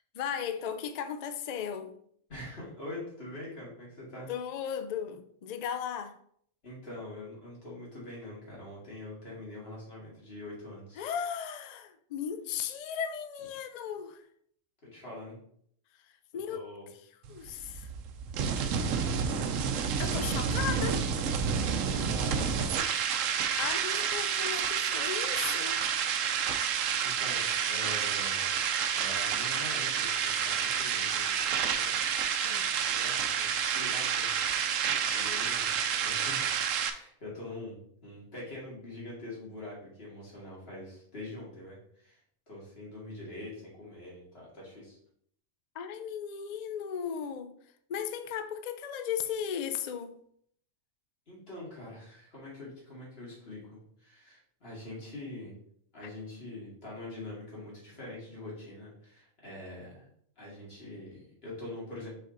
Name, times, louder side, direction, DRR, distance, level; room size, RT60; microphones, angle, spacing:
voice 1, 0.1-2.0 4.3-6.1 11.0-14.2 16.0-16.6 17.3-17.9 19.8-21.0 23.0-25.8 32.4-32.7 34.9-35.0 45.7-47.5 47.9-50.2, left 8 dB, 80° left, 9 dB, 0.3 m, -36 dB
voice 2, 2.3-4.3 6.6-11.0 14.8-15.4 16.5-16.9 18.9-19.1 21.9-22.5 22.9-23.0 27.0-28.6 28.9-34.4 35.0-35.7 36.0-42.2 42.5-45.0 51.3-55.5 55.9-60.0 60.4-62.1, left 1 dB, 50° left, -5 dB, 2.6 m, -44 dB
sound 1, 17.2-36.9, right 7 dB, 75° right, 1.0 m, -29 dB
5.3 x 4.6 x 3.9 m, 0.66 s
omnidirectional pair, 1.3 m